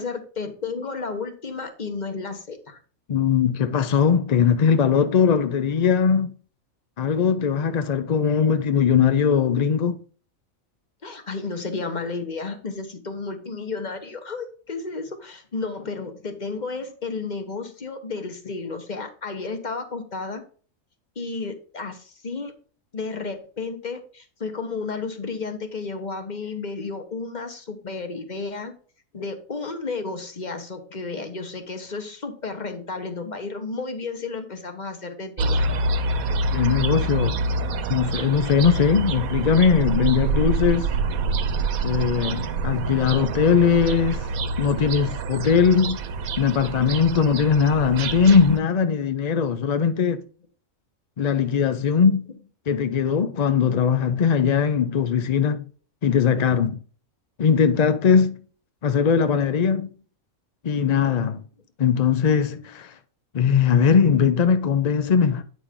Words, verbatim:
Te tengo la última y no es la Z. ¿Qué pasó? ¿Te ganaste el baloto, la lotería? ¿Algo? ¿Te vas a casar con un multimillonario gringo? Ay, no sería mala idea. Necesito un multimillonario. Ay, ¿qué es eso? No, pero te tengo es el negocio del siglo. O sea, ayer estaba acostada y así de repente fue como una luz brillante que llegó a mí y me dio una super idea de un negociazo que vea. Yo sé que eso es súper rentable, nos va a ir muy bien si lo empezamos a hacer desde ya. El negocio, no sé, no sé, no sé, explícame, vender dulces, eh, alquilar hoteles, no tienes hotel, ni apartamento, no tienes nada, no tienes nada ni dinero, solamente la liquidación que te quedó cuando trabajaste allá en tu oficina y te sacaron. Intentaste hacerlo de la panadería y nada. Entonces, eh, a ver, invéntame, convénceme.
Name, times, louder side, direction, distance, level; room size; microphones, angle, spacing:
voice 1, 0.0-2.8 11.0-20.4 21.1-22.5 22.9-28.7 29.1-35.7, left 4 dB, 35° left, 1.3 m, -32 dB
voice 2, 3.1-6.4 7.0-10.0 29.1-29.2 36.5-37.4 37.9-40.9 41.8-44.3 44.6-46.0 46.4-50.2 51.2-52.3 52.7-55.6 56.0-56.8 57.4-58.4 58.8-59.9 60.6-61.4 61.8-63.0 63.3-65.4, left 6 dB, 65° left, 0.4 m, -20 dB
sound 1, 35.4-48.6, right 3 dB, 85° right, 1.2 m, -26 dB
8.8 x 5.2 x 3.6 m
omnidirectional pair, 1.4 m